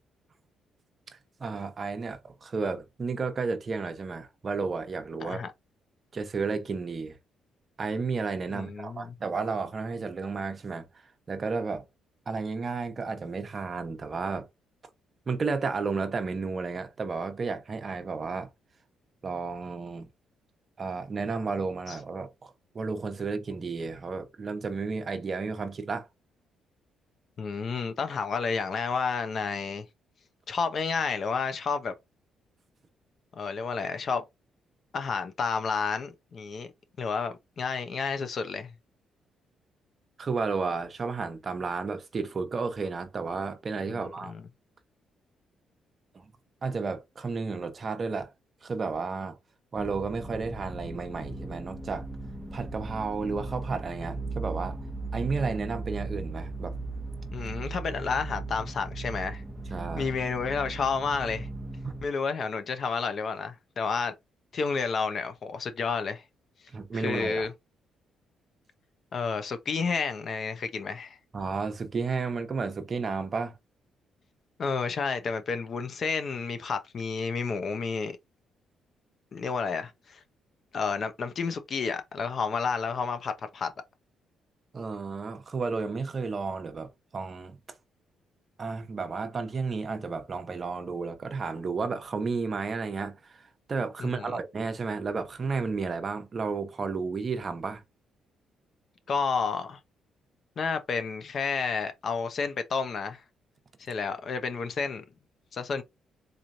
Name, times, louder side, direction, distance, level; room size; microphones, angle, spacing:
voice 1, 1.4-5.4 6.1-7.2 7.8-10.8 11.3-11.8 12.3-14.5 15.3-18.5 19.2-20.1 20.8-26.1 40.2-44.3 46.1-46.3 46.6-48.3 48.6-49.4 49.7-52.1 52.5-54.8 55.1-56.7 59.7-60.1 61.8-61.9 66.7-67.5 71.3-73.6 84.7-87.6 88.6-97.8, right 4 dB, 40° right, 0.8 m, -32 dB
voice 2, 8.5-9.1 21.9-22.0 27.4-29.8 30.5-31.9 33.3-34.2 34.9-36.7 37.0-38.7 43.9-44.5 57.3-59.4 60.0-61.5 62.0-64.2 64.5-66.2 66.9-67.5 69.1-71.2 74.6-78.2 79.3-80.2 80.7-83.7 94.0-94.4 99.1-99.8 100.6-103.2 103.8-105.0 105.5-105.8, left 5 dB, 50° left, 0.7 m, -30 dB
sound 1, 49.8-62.1, right 3 dB, ahead, 0.8 m, -37 dB
4.1 x 3.1 x 2.6 m
cardioid pair, 90°, 0 cm